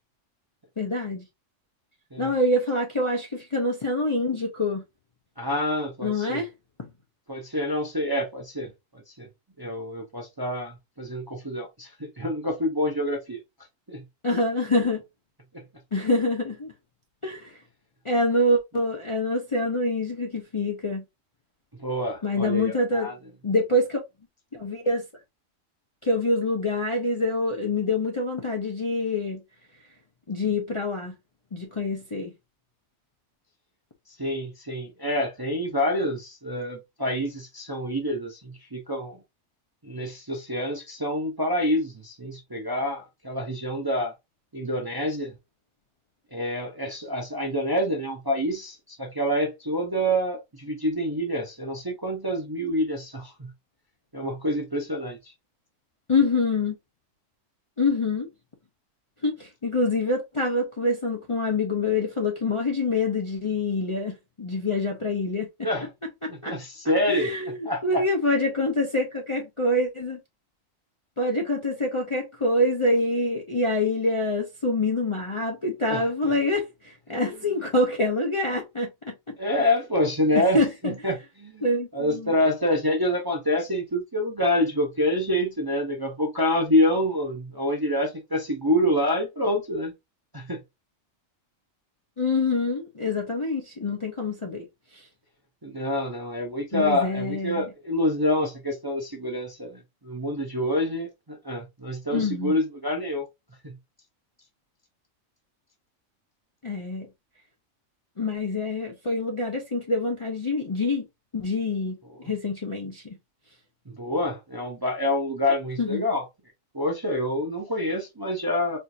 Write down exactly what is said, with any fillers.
Verdade. Não, Sim. eu ia falar que eu acho que fica no Oceano Índico. Ah, pode Não ser. é? Pode ser, não sei. É, pode ser, pode ser. Eu, eu posso estar fazendo confusão. Eu nunca fui bom em geografia. Aham. É no, é no Oceano Índico que fica. Boa, Mas dá olha aí, ó. muita. ta- Nada. Depois que eu, que eu vi as, que eu vi os lugares, eu me deu muita vontade de, de ir para lá, de conhecer. Sim, sim. É, tem vários eh, países que são ilhas, assim, que ficam nesses oceanos que são paraísos, assim. Se pegar aquela região da Indonésia, é, é- a, a Indonésia, né, é um país, só que ela é toda dividida em ilhas. Eu não sei quantas mil ilhas são. É uma coisa impressionante. Uhum, uhum. Inclusive, eu tava conversando com um amigo meu, ele falou que morre de medo de ilha, de viajar pra ilha. Sério? Porque pode acontecer qualquer coisa, pode acontecer qualquer coisa e, e a ilha sumir no mapa e tal. Eu falei, é assim em qualquer lugar. É, poxa, né? As, tra- as tragédias acontecem em tudo que é lugar, de qualquer jeito, né? Daqui a pouco cai um avião onde ele acha que tá seguro lá e pronto, né? Uhum, exatamente, não tem como saber. Não, não, é muita, Mas é muita é. ilusão essa questão da segurança, né? No mundo de hoje, ah, não estamos Uhum, seguros em lugar nenhum. é. Mas é, foi um lugar assim que deu vontade de, de, de ir Boa, recentemente. boa, é um, ba- é um lugar muito legal. Poxa, eu não conheço, mas já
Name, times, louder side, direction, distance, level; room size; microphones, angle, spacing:
voice 1, 0.8-1.2 2.2-4.8 6.0-6.5 14.2-15.0 15.9-16.7 17.2-17.6 18.0-21.0 22.2-23.1 23.4-24.0 24.5-25.0 26.0-29.4 30.3-31.1 31.5-32.3 56.1-56.8 57.8-58.3 59.2-65.5 66.2-66.5 67.1-70.2 71.2-79.1 80.3-80.9 81.6-82.3 92.2-94.7 94.9-95.0 96.7-97.6 102.1-102.6 106.6-107.1 108.2-111.1 111.3-112.0 112.3-113.1 115.8-116.0, left 2 dB, 35° left, 0.6 m, -26 dB
voice 2, 5.4-6.4 7.3-9.3 9.6-13.4 13.9-14.0 15.5-15.6 21.8-23.2 34.2-39.2 39.8-44.1 44.5-45.3 46.3-53.5 54.1-55.3 65.6-65.9 66.3-67.3 67.6-68.0 75.9-76.0 77.1-77.2 79.4-81.7 81.9-89.9 90.3-90.6 95.6-103.3 103.6-103.8 112.2-112.3 113.9-116.2 116.7-118.8, left 1 dB, 25° right, 0.6 m, -27 dB
4.4 x 2.5 x 2.6 m
omnidirectional pair, 1.4 m